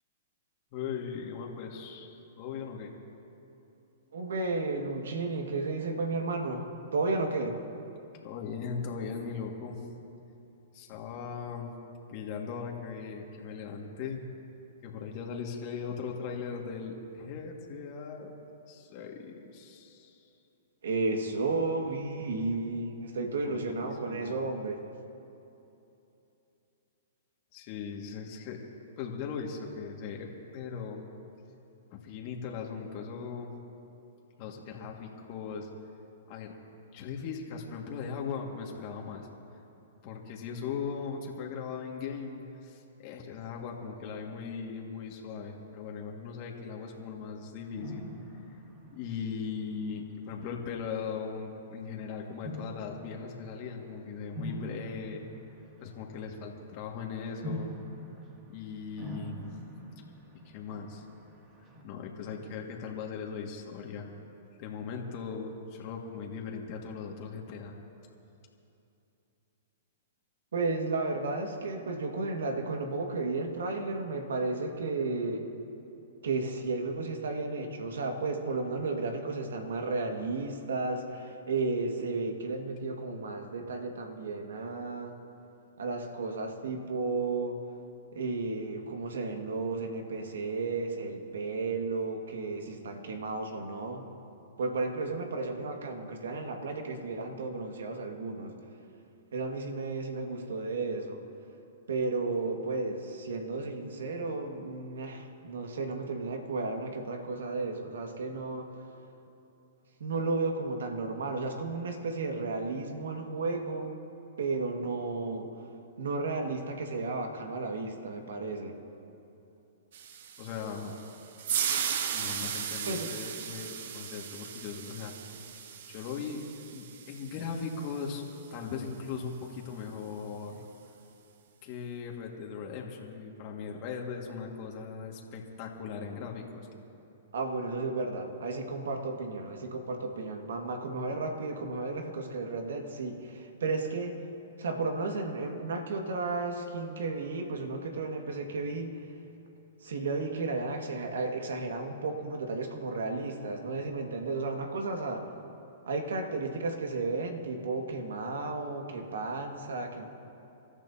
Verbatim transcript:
Uy, ¿qué más pues? ¿Todo bien o qué? Ve, Luchini, ¿qué se dice pues mi hermano? ¿Todo bien o qué? Todo bien, todo bien, mi loco. Estaba pillando ahora que, que me levanté, que por ahí ya salió otro tráiler del G T A seis. Eso, vi. Estoy todo Sí, ilusionado con eso, sí. hombre. Sí, sí, es que, pues ya lo he visto que se ve, pero finito el asunto, eso, los gráficos. A ver, yo de físicas, por ejemplo, de agua, me esperaba más. Porque si eso se fue grabado en game, eh, yo esa agua como que la vi muy, muy suave. Pero bueno, igual uno sabe que el agua es como lo más difícil. Y, y, por ejemplo, el pelo en general, como de todas las viejas que salían, como que se ve muy breve, pues como que les falta trabajo en eso. Y, ¿y qué más? No, y pues hay que ver qué tal va a ser eso de historia. De momento, yo lo veo como muy diferente a todos los otros G T A. Pues la verdad es que pues yo con el, con lo poco que vi del tráiler me parece que, que sí, el juego sí está bien hecho. O sea, pues por lo menos los gráficos están más realistas, eh, se ve que le han metido como más detalle también a, a las cosas tipo eh, cómo se ven los N P Cs, el pelo, que si están quemados o no. Pues por ejemplo, eso me pareció muy bacano, que estuvieran en la playa, que estuvieran todos bronceados algunos. Eso a mí sí me, sí me gustó de eso. Pero pues, siendo sincero, mm, eh, no sé, no me termina de cuadrar una que otra cosa de eso. O sea, es que no, no lo veo como tan normal. O sea, es como una especie de realismo el juego, pero no, no realista que se vea bacano a la vista, me parece. O sea, no, no te entendí Pues, ese, ese concepto, porque yo, o sea, yo lo vi en gráficos, tal vez incluso un poquito mejor que Red Dead Redemption. Y para mí Red es una cosa espectacular en gráficos. ah, bueno, eso sí es verdad. Ahí sí comparto opinión, ahí sí comparto opinión. Mamá, con mejores rápido y con mejores gráficos que el Red Dead, sí. Pero es que, o sea, por lo menos en, en una que otra skin que vi, pues uno que otro N P C que vi, sí le vi que le habían exa- exagerado un poco unos detalles como realistas. No sé si me entiendes. O sea, una cosa, o sea, hay características que se ven, tipo quemado, que panza, que...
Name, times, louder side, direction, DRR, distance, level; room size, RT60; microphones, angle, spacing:
voice 1, 0.7-2.9 8.2-9.9 10.7-11.7 12.1-14.2 14.8-18.3 18.7-20.2 23.4-24.5 27.5-28.6 29.0-31.1 31.9-33.5 34.4-35.7 36.3-36.5 36.9-39.3 40.0-48.1 48.9-55.3 55.8-57.7 58.5-59.5 60.4-61.0 61.8-64.1 64.6-67.7 120.4-121.0 122.1-125.1 125.9-126.4 126.7-128.3 128.5-130.7 131.6-136.7, left 6 dB, 45° left, 0 dB, 2.0 m, -39 dB
voice 2, 4.1-7.6 20.8-24.8 70.5-75.5 76.2-85.2 85.8-87.6 88.1-94.1 94.6-98.5 99.3-101.2 101.9-108.7 110.0-113.9 114.4-115.5 116.0-118.8 122.8-123.2 137.3-144.2 144.6-149.0 149.8-155.3 155.9-160.1, right 3 dB, 80° right, 3 dB, 1.9 m, -33 dB
sound 1, 47.8-50.0 50.7-51.1 52.4-56.6 57.4-61.8, equal, 30° right, 2.5 m, -44 dB
sound 2, 119.9-128.2, right 8 dB, 65° right, 1.0 m, -36 dB
28.0 x 13.5 x 2.9 m, 2.9 s
hypercardioid pair, 130°, 0 cm